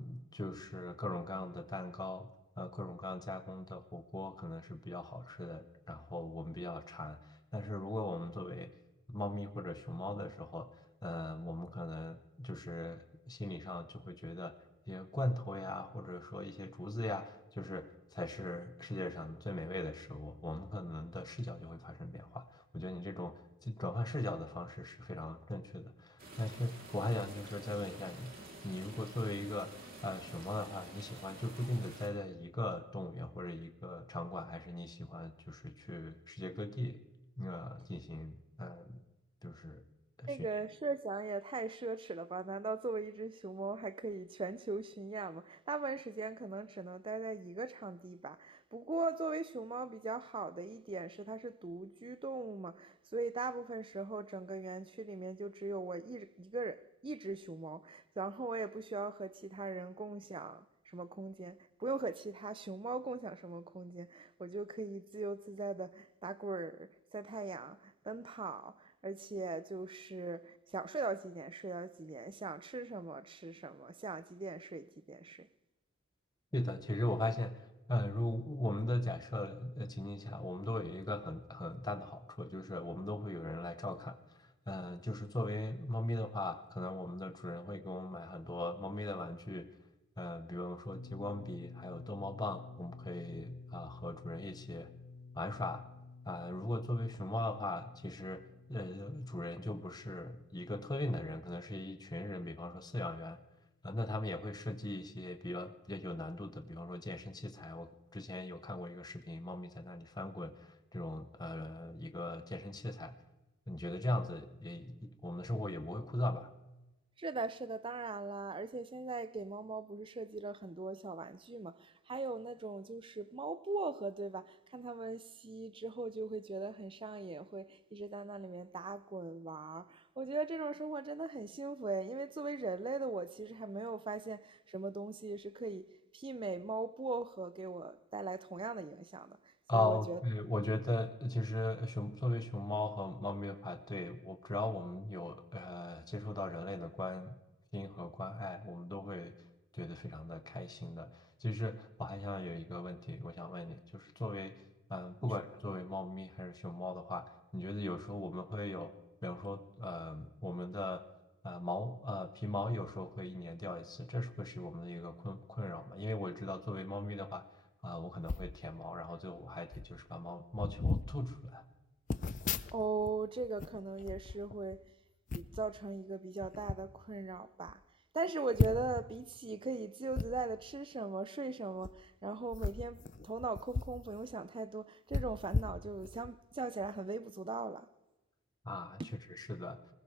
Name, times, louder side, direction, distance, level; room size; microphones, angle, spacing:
voice 1, 0.0-2.3 2.6-8.7 9.1-10.7 11.0-14.5 14.9-28.4 28.6-29.7 30.0-37.0 37.4-39.0 39.4-39.9 40.2-40.4 76.5-89.7 90.2-94.9 95.4-95.9 96.3-103.4 103.8-113.2 113.7-116.5 139.7-147.4 147.7-149.3 149.7-154.6 154.9-158.9 159.2-161.0 161.4-171.6 188.6-189.8, left 1 dB, 20° left, 0.9 m, -39 dB
sound 1, 26.2-32.1, right 1 dB, 45° right, 3.3 m, -50 dB
voice 2, 40.3-75.5 117.2-140.2 155.2-155.3 172.7-174.8 175.3-177.8 178.1-187.9 189.0-189.1, right 3 dB, 25° right, 0.5 m, -40 dB
sound 2, 90.9-102.6, left 4 dB, 75° left, 1.8 m, -53 dB
sound 3, 168.2-168.5 169.4-169.5 169.7-170.0 170.5-171.1 172.1-173.1 173.4-174.8 175.3-175.6 176.4-176.8 177.3-177.4 177.7-177.8 178.5-179.0 180.1-180.3 181.7-181.9 182.5-184.0 184.3-184.4 185.1-186.3 186.8-187.0, left 3 dB, 40° left, 0.4 m, -36 dB
20.0 x 19.5 x 3.3 m
head